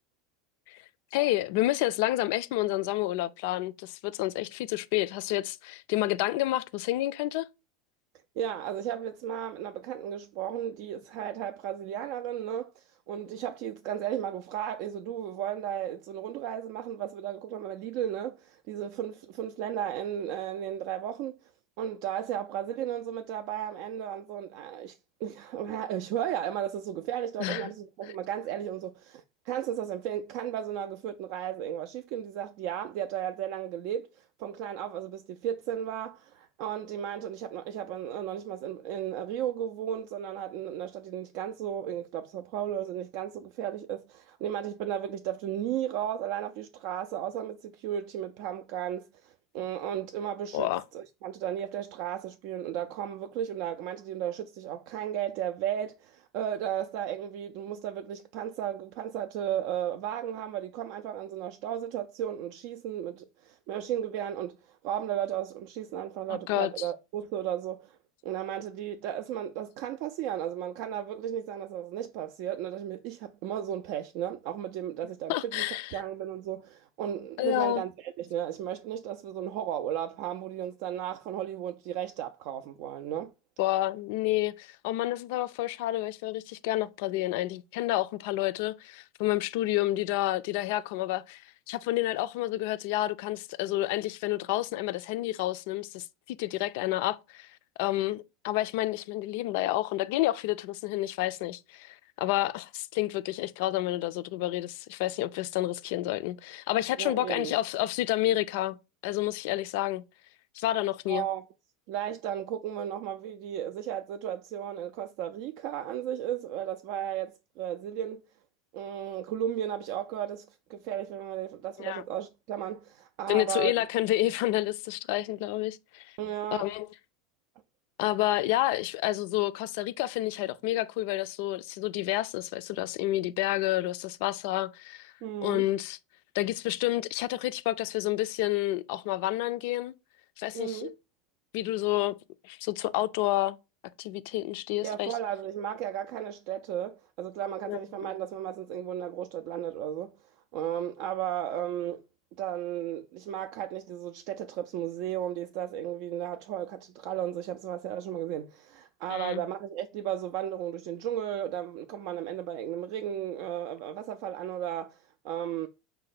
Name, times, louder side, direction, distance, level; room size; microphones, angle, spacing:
voice 1, 1.1-7.5 27.4-27.7 50.5-50.8 66.3-66.9 75.3-75.9 77.4-77.8 83.6-91.4 91.7-97.5 97.8-108.8 109.0-110.0 110.6-111.3 121.8-122.0 123.3-126.2 126.5-126.9 128.0-135.1 135.4-136.0 136.3-139.9 140.4-140.9 141.5-142.1 142.4-143.6 144.0-145.1 147.7-147.8 159.1-159.4, left 16 dB, 65° left, 0.3 m, -29 dB
voice 2, 8.4-21.4 21.8-68.0 68.2-75.7 75.9-83.3 107.0-107.5 111.1-111.4 111.9-118.2 118.7-123.9 126.2-126.7 135.2-135.7 140.5-140.9 144.8-150.2 150.5-152.0 152.4-165.7, right 10 dB, 60° right, 0.3 m, -34 dB
5.3 x 2.2 x 4.0 m
hypercardioid pair, 100°, 0 cm